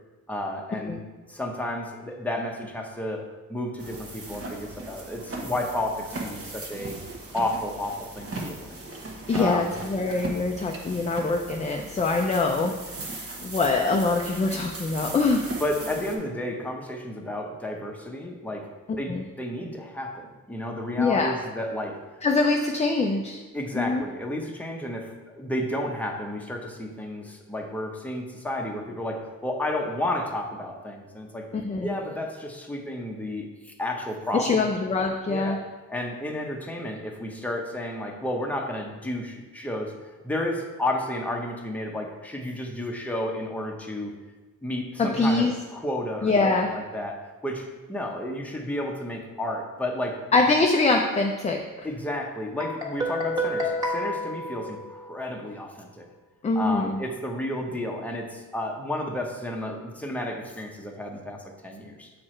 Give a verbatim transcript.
Uh, and sometimes th- that message has to move to different people and figure stuff out. It's why politics can be such a awful, awful thing to do. Yeah, um, it's very, very tough. You and I work in it, so I know what a lot of people are talking about. But at the end of the day, conversations about diversity, like, they mm-hmm. they need to happen. You know, the reality yeah. is that, like... Because it leads to change. Exactly. Mm-hmm. It leads to change, and if they don't happen, we start to see things like we're seeing in society where people are like, well, I don't want to talk about things. And it's like, mm-hmm. yeah, but that's just sweeping the actual problem. Issue under the rug, yeah. yeah. And in entertainment, if we start saying like, well, we're not going to do sh- shows, there is obviously an argument to be made of like, should you just do a show in order to meet some Appease. kind of quota or yeah. something like that? Which, no, you should be able to make art, but like... I think it should be authentic. Exactly. Like, we were talking about Sinners. Sinners, to me, feels incredibly authentic. Mm-hmm. Um, it's the real deal, and it's uh, one of the best cinema cinematic experiences I've had in the past, like, ten years.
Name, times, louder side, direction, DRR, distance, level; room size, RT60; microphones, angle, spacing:
voice 1, 0.3-1.0 1.3-7.0 7.3-8.7 9.3-9.8 15.6-18.7 19.0-22.0 23.5-31.5 31.8-34.6 35.3-35.6 35.9-39.9 40.2-44.1 44.6-46.3 46.7-50.2 51.8-56.1 56.5-62.1, left 1 dB, 5° left, 1 dB, 0.8 m, -32 dB
sound 1, 3.8-16.2, right 2 dB, 45° right, 1.2 m, -37 dB
voice 2, 9.3-12.7 13.1-15.5 18.9-19.3 21.0-21.3 22.2-23.4 23.7-24.0 31.5-31.9 34.3-35.6 45.0-45.5 46.2-46.7 50.3-51.9 56.4-57.0, left 3 dB, 20° left, 2 dB, 0.4 m, -24 dB
Guitar, 52.6-55.4, left 1 dB, 10° right, 1.4 m, -30 dB
7.4 x 4.6 x 4.4 m, 1.2 s
wide cardioid pair, 145°, 33 cm